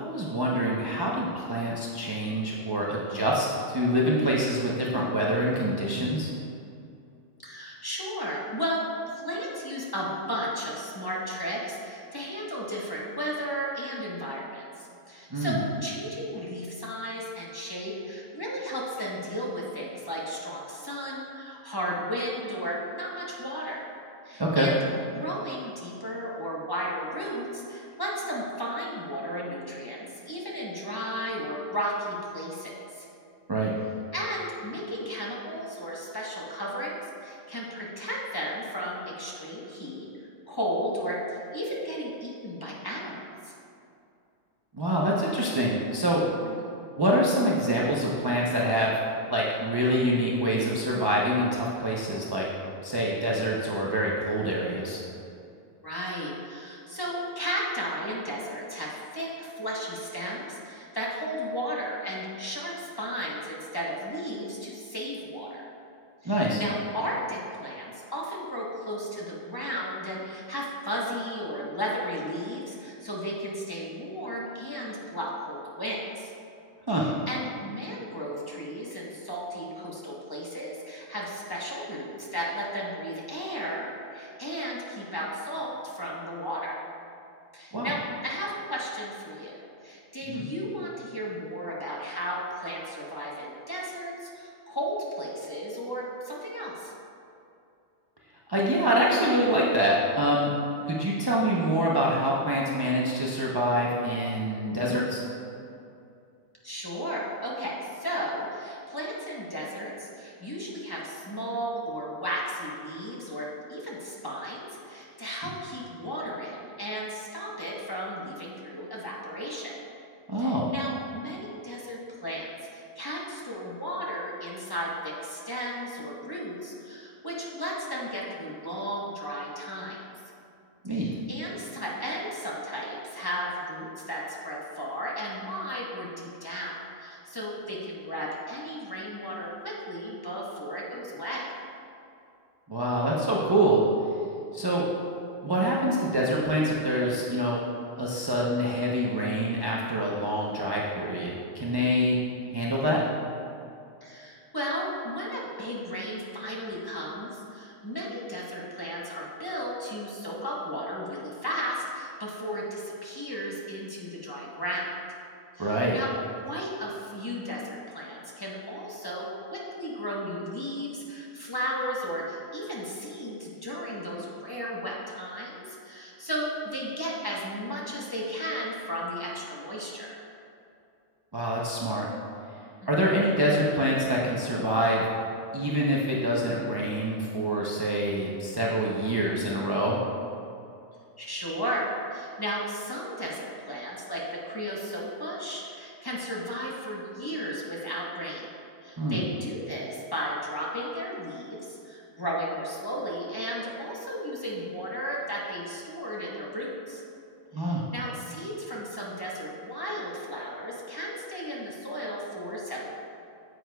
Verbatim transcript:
I was wondering, how do plants change or adjust to live in places with different weather and conditions? Sure. Well, plants use a bunch of smart tricks to handle different weather and environments. So, Hmm. changing leaf size and shape really helps them deal with things like strong sun, hard wind, or not much water. Okay. And growing deeper or wider roots lets them find water and nutrients, even in dry or rocky places. Right. And making chemicals or special coverings can protect them from extreme heat, cold, or even getting eaten by animals. Wow, that's interesting. So, what are some examples of plants that have like really unique ways of surviving in tough places like, say, deserts or very cold areas? Right. So, cacti in deserts have thick, fleshy stems that hold water and sharp spines instead of leaves to save water. Nice. Now, Arctic plants often grow close to the ground and have fuzzy or leathery leaves so they can stay warm and block cold winds. Huh. And mangrove trees in salty coastal places have special roots that let them breathe air and keep out salt from the water. Now, Wow. I have a question for you. Did Mhm. you want to hear more about how plants survive in deserts, cold places, or something else? Uh, yeah, I'd actually really like that. Um, could you tell me more about how plants manage to survive in deserts? Sure. Okay, so plants in deserts usually have small or waxy leaves or even spines to help keep water in and stop it from leaving through evaporation. Oh, Now, many desert plants can store water inside thick stems or roots, which lets them get through long, dry times. neat. And, si- and some types have roots that spread far and wide or deep down, so they can grab any rainwater quickly before it goes away. Wow, that's so cool. So, what happens to desert plants if there's, you know, a sudden heavy rain after a long dry period? Can they handle that? Well, when a big rain finally comes, many desert plants are built to soak up water really fast before it disappears into the dry ground. Right. Now, quite a few desert plants can also quickly grow new leaves, flowers, or even seeds during those rare wet times, so they get as much as they can from the extra moisture. Wow, that's smart. Are there any desert plants that can survive even if it doesn't rain for, say, several years in a row? Sure. Now, some desert plants, like the creosote bush, can survive for years without rain. Hmm. They do this by dropping their leaves, growing more slowly, and also using water that they've stored in their roots. Oh, Now, seeds from some desert wildflowers can stay in the soil for several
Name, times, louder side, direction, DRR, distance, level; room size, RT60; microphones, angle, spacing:
voice 1, 0.0-6.3 15.3-15.6 24.4-24.7 33.5-33.7 44.7-46.2 47.0-48.9 49.3-52.5 52.8-55.0 66.2-66.6 76.9-77.1 87.7-87.9 90.3-90.5 98.5-100.5 100.9-105.2 120.3-120.7 130.8-131.1 142.7-143.8 144.5-144.8 145.4-147.6 148.0-152.2 152.5-153.0 165.6-166.0 181.3-182.1 182.9-185.1 185.5-190.0 199.0-199.2 207.5-207.8, equal, 30° right, -4 dB, 0.4 m, -26 dB
voice 2, 7.4-23.9 24.2-24.8 25.1-33.0 34.1-43.5 46.6-46.7 55.8-65.6 66.2-76.3 76.9-86.8 87.5-96.9 106.6-119.7 120.3-130.0 130.9-141.5 154.0-164.9 165.5-166.1 166.4-180.2 182.8-183.2 191.2-198.4 198.8-207.0 207.6-212.9, equal, 20° left, -5 dB, 1.0 m, -34 dB
9.4 x 7.8 x 2.3 m, 2.5 s
omnidirectional pair, 1.4 m